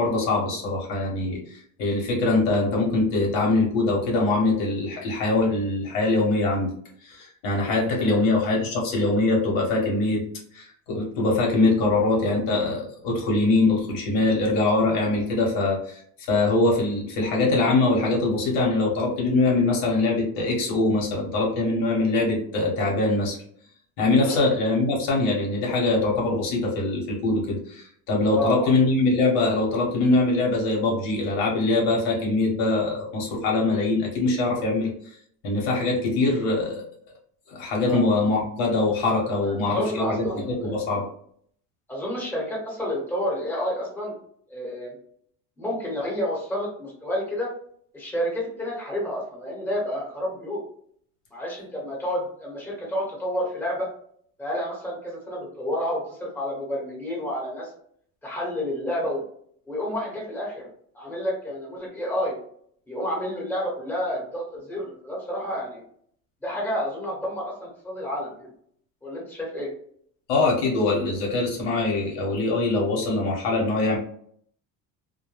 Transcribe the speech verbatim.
الحوار ده صعب الصراحة يعني. الفكرة أنت أنت ممكن ت تعامل الكود أو كده معاملة الح الحياة الحياة اليومية عندك، يعني حياتك اليومية أو حياة الشخص اليومية بتبقى فيها كمية بتبقى فيها كمية قرارات، يعني أنت ادخل يمين، ادخل شمال، ارجع ورا، اعمل كده. ف فهو في ال- في الحاجات العامة والحاجات البسيطة، يعني لو طلبت منه يعمل مثلا لعبة اكس او، مثلا طلبت منه يعمل لعبة تعبان مثلا، يعملها في س- يعملها في ثانية، لأن دي حاجة تعتبر بسيطة في ال- في الكود وكده. طب لو طلبت اه، منه يعمل لعبة لو طلبت منه يعمل لعبة زي بابجي، الألعاب اللي هي بقى فيها كمية بقى مصروف عليها ملايين، أكيد مش هيعرف يعملها، لأن فيها حاجات كتير، آه، حاجات م- معقدة وحركة وما أعرفش اظن إيه وحاجات اصلا كتير بتبقى صعبة. اظن الشركات اصلا اللي بتطور الاي اي اصلا، آه، ممكن لو هي وصلت مستواه لكده الشركات التانيه تحاربها اصلا، لان ده يبقى خراب بيوت. معلش، انت اما تقعد اما شركه تقعد تطور في لعبه بقالها مثلا كذا سنه بتطورها وتصرف على مبرمجين وعلى ناس تحلل اللعبه و... ويقوم واحد جاي في الاخر عامل لك نموذج اي اي يقوم عامل له اللعبه كلها بدقه زر، فده بصراحه يعني ده حاجه اظن هتدمر اصلا اقتصاد العالم يعني. ولا انت شايف ايه؟ اه اكيد، هو الذكاء الاصطناعي او الاي اي لو وصل لمرحله ان هو يعمل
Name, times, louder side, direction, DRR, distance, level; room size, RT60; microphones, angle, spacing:
voice 1, 0.0-6.7 7.0-10.2 10.5-16.0 16.3-23.4 24.0-34.9 35.4-36.9 37.5-41.0 70.3-74.0, left 2 dB, 85° left, -1 dB, 1.0 m, -23 dB
voice 2, 28.3-28.7 37.9-38.0 39.4-40.8 41.9-44.1 44.5-44.9 45.6-47.5 47.9-50.6 51.3-53.9 54.4-57.7 58.2-59.2 59.7-60.7 60.9-62.3 62.9-65.8 66.4-68.5 69.0-69.7, equal, 5° left, -4 dB, 1.1 m, -30 dB
2.2 x 2.1 x 3.0 m, 0.62 s
cardioid pair, 135°, 38 cm